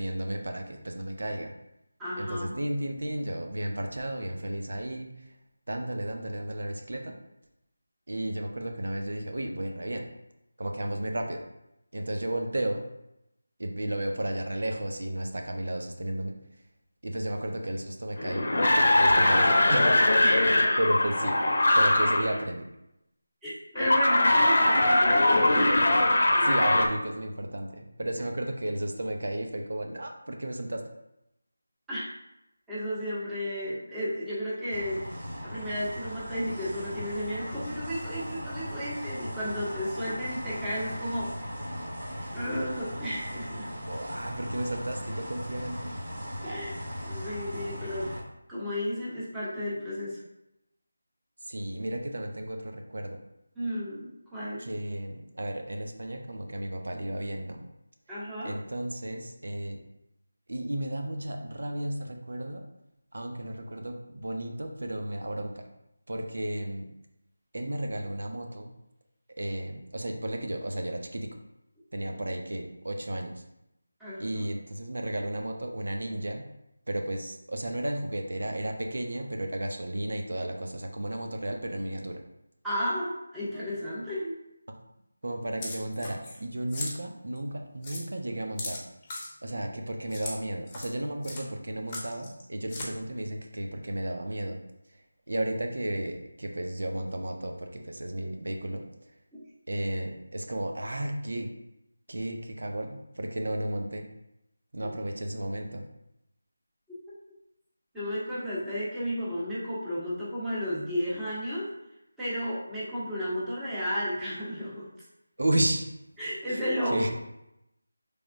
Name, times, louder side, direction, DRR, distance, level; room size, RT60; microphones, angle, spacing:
voice 1, 0.0-1.5 2.2-5.3 5.7-7.2 8.1-10.1 10.6-11.4 11.9-12.8 13.6-16.4 17.0-18.5 18.9-19.9 20.8-21.4 21.7-22.7 26.4-30.9 43.9-45.9 46.4-46.6 51.4-53.2 54.6-57.6 58.4-59.8 60.5-62.7 63.1-65.7 66.1-66.9 67.5-68.7 69.4-71.3 71.9-73.4 74.2-76.5 76.9-82.2 85.2-88.8 89.4-94.6 95.3-98.8 99.7-101.5 102.1-104.1 104.7-105.9 115.4-115.9 116.5-117.1, right 1 dB, 70° right, 4 dB, 0.8 m, -33 dB
voice 2, 2.0-2.6 20.2-20.7 23.4-25.8 31.9-32.1 32.7-35.0 35.4-41.3 42.3-43.7 46.4-46.7 47.0-48.1 48.5-50.2 53.6-54.7 58.1-58.6 74.0-74.4 82.6-84.4 99.3-99.4 107.9-111.7 112.2-114.9 116.2-117.1, equal, 5° right, -11 dB, 1.1 m, -33 dB
sound 1, 18.2-22.4 23.8-26.9, left 1 dB, 60° left, 0.8 m, -22 dB
sound 2, 34.7-48.2, equal, 45° right, 1.3 m, -38 dB
sound 3, 85.6-86.4 86.7-86.9 87.4-87.5 87.8-88.0 88.6-89.3 90.1-90.3 90.7-90.9 91.2-91.4 91.9-92.4 92.7-92.9, left 2 dB, 20° left, 1.0 m, -37 dB
5.8 x 3.4 x 2.6 m, 0.86 s
figure-of-eight pair, 170°, 0 cm